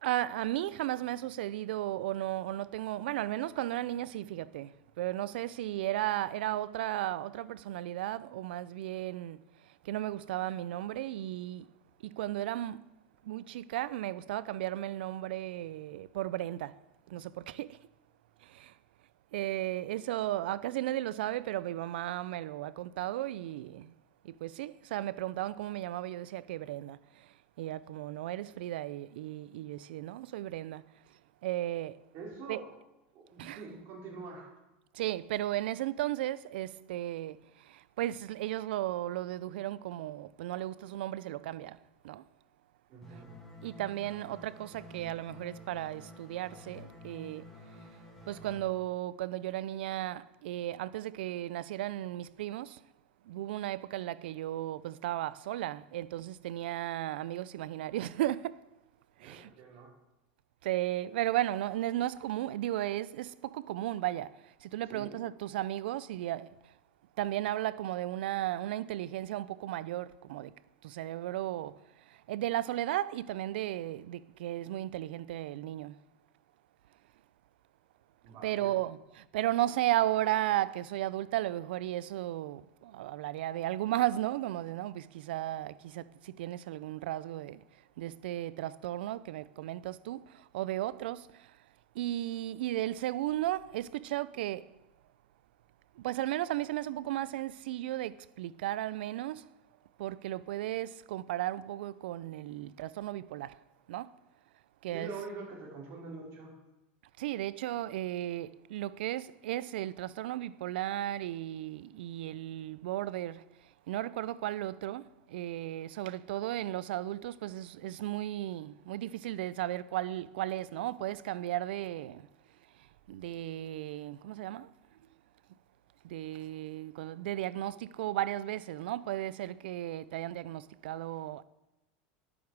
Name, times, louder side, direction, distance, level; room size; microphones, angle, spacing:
voice 1, 0.0-4.7 5.0-9.4 9.9-11.7 12.0-12.8 13.3-16.7 17.1-17.8 18.5-18.7 19.3-23.9 24.2-27.0 27.6-30.8 31.4-32.0 32.5-32.6 33.4-33.6 34.9-37.4 38.0-41.8 42.0-42.2 43.6-47.4 48.3-52.8 53.3-58.6 59.2-59.5 60.6-64.3 64.6-66.5 67.2-70.5 70.8-71.7 72.3-75.9 78.4-87.6 88.0-91.3 92.0-94.7 96.0-99.4 100.0-103.6 103.9-104.1 104.8-105.1 107.2-113.4 113.9-122.2 123.1-124.7 126.0-131.4, right 14 dB, 80° right, 0.5 m, -35 dB
voice 2, 32.1-32.7 33.1-34.5 42.9-43.3 59.2-59.9 64.9-65.2 78.2-78.7 104.9-106.6, right 4 dB, 50° right, 4.3 m, -45 dB
sound 1, 43.0-48.6, left 1 dB, 5° left, 2.7 m, -50 dB
11.0 x 8.7 x 4.7 m
supercardioid pair, 115°, 5 cm